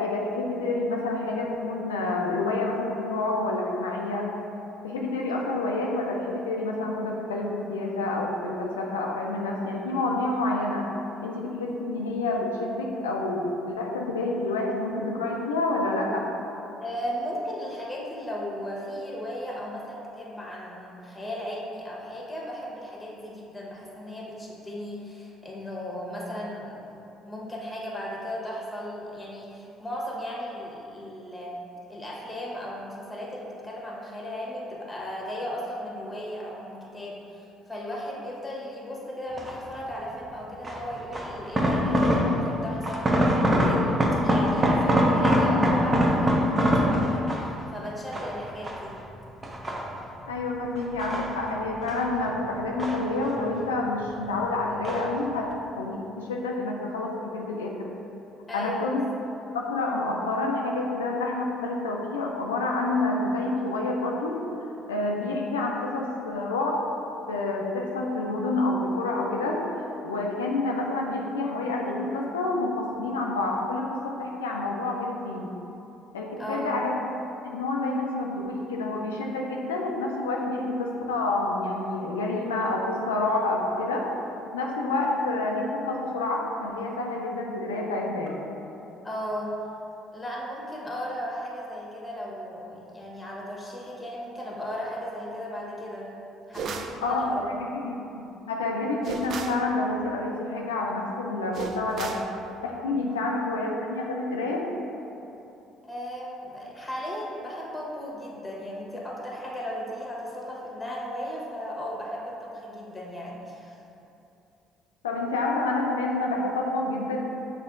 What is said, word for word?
حاجات بتحبي تقري مثلا حاجة تكون آه، رواية مثلا قراءة ولا إجتماعية؟ بتحبي تقري أصلا روايات ولا بتحبي تقري مثلا كتب بتتكلم في السياسة أو في الفلسفة أو علم النفس؟ يعني في مواضيع معينة أنت بتحسي إن هي بتشدك أو لفتة انتباهك دلوقتي ممكن تقراي فيها ولا لأ؟ آه، ممكن الحاجات اللي لو في رواية أو مثلا كتاب عن خيال علمي أو حاجة، بحب الحاجات دي جدا، بحس إن هي بتشدني. إنه مثلا ممكن حاجة بعد كده تحصل. يعني معظم يعني ال ال الأفلام أو المسلسلات اللي بتتكلم عن الخيال العلمي بتبقى جاية أصلا من رواية أو من كتاب، فالواحد بيفضل يبص كده لما يجي يتفرج على فيلم أو كده، إن هو يقول إيه ده، الحاجة دي ممكن تحصل. يعني في الحاجة بعد كده ممكن تحصل أو كده، فبتشد للحاجات دي. ايوه فاهمكي، عندك حق. هي فعلا بتحتاج مسؤوليه، ولو انت مش متعود على القرايه قوي هتشدك انك تخلص الكتاب للاخر. انا أيوه. كنت بقرا مؤخرا حاجه كده تحت مختلف التوفيق، عباره عن كتيب صغير برضه آه، بيحكي عن قصص رعب آه، بتحصل في المدن او في القرى او كده. وكان مثلا بيحكي حوالي أربعين قصه منفصلين عن بعض، كل قصه بتحكي عن موضوع غير التاني. الكتاب ده اه. عجبني ان هو زي ما انت ما بتقولي كده، هو بيشدك جدا وفي نفس الوقت بيحكي قصه يعني جريمه او قصه رعب او كده. في نفس الوقت هي بتخلص بسرعه، فهي سهله جدا في القرايه بتاعتها يعني. اه. لا، انا ممكن اقرا حاجة زي كده لو يعني على ترشيحك، يعني ممكن ابقى اقرا حاجة زي كده بعد كده. حسيت ان اه انا هتعجبك، هتعجبك جدا فعلا لو انت قريتي حاجه على نفس المستوى ده. احكي لي، انت عندك هوايات تانيه غير القرايه؟ آم، حاليا بحب اطبخ جدا. يعني دي اكتر حاجة لو دي هتصنف انها هواية، فاه بحب الطبخ جدا يعني. طب انت عارفه ان انا كمان انا بحب اطبخ جدا.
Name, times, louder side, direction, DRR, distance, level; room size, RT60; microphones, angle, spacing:
voice 1, 0.0-4.4 4.8-10.9 11.2-16.3 50.3-55.5 55.8-57.9 58.5-59.0 59.5-64.5 64.9-66.9 67.3-75.5 76.1-77.0 77.4-84.1 84.5-88.4 97.0-102.2 102.6-104.7 115.0-117.2, left 2 dB, 90° left, -1 dB, 0.3 m, -28 dB
voice 2, 16.8-26.9 27.2-31.6 31.9-49.0 58.5-58.9 76.4-76.8 89.0-89.5 90.1-96.1 96.5-97.5 103.1-103.2 105.8-113.7, equal, 15° left, -4 dB, 1.2 m, -36 dB
sound 1, 39.4-39.8 40.6-42.6 42.8-47.6 48.1-49.0 49.4-50.3 50.8-52.1 52.4-53.5 53.8-54.4 54.8-55.2 55.5-55.6, equal, 25° right, 0.7 m, -24 dB
Whip Sound, 96.5-97.0 99.0-99.6 101.5-102.3, right 5 dB, 55° right, 0.3 m, -34 dB
6.4 x 2.9 x 2.5 m, 2.9 s
hypercardioid pair, 55°, 0 cm